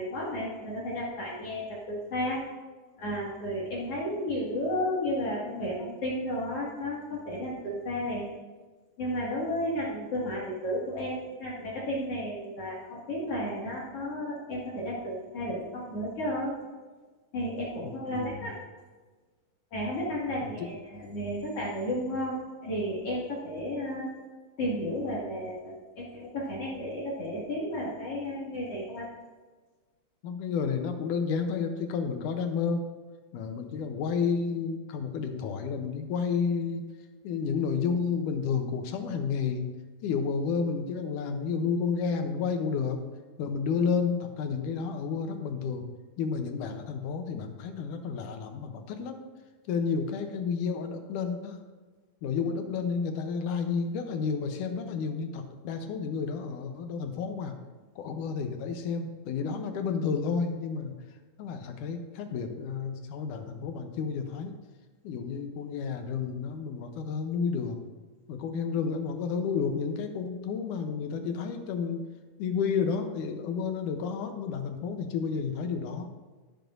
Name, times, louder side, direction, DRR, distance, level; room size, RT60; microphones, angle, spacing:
voice 1, 0.0-2.4 3.0-8.2 9.0-16.5 17.3-18.6 19.7-22.4 22.6-24.1 24.6-29.1, left 1 dB, 50° left, -5 dB, 2.9 m, -33 dB
voice 2, 17.8-18.5 20.4-20.5 30.2-32.8 33.3-36.9 37.2-39.7 40.0-43.0 43.4-45.8 46.2-49.2 49.7-51.6 52.2-57.5 58.0-61.0 61.4-64.5 65.0-67.8 68.3-72.0 72.4-76.1, left 5 dB, 80° left, 6 dB, 2.3 m, -31 dB
20.0 x 6.9 x 2.6 m, 1.3 s
omnidirectional pair, 3.7 m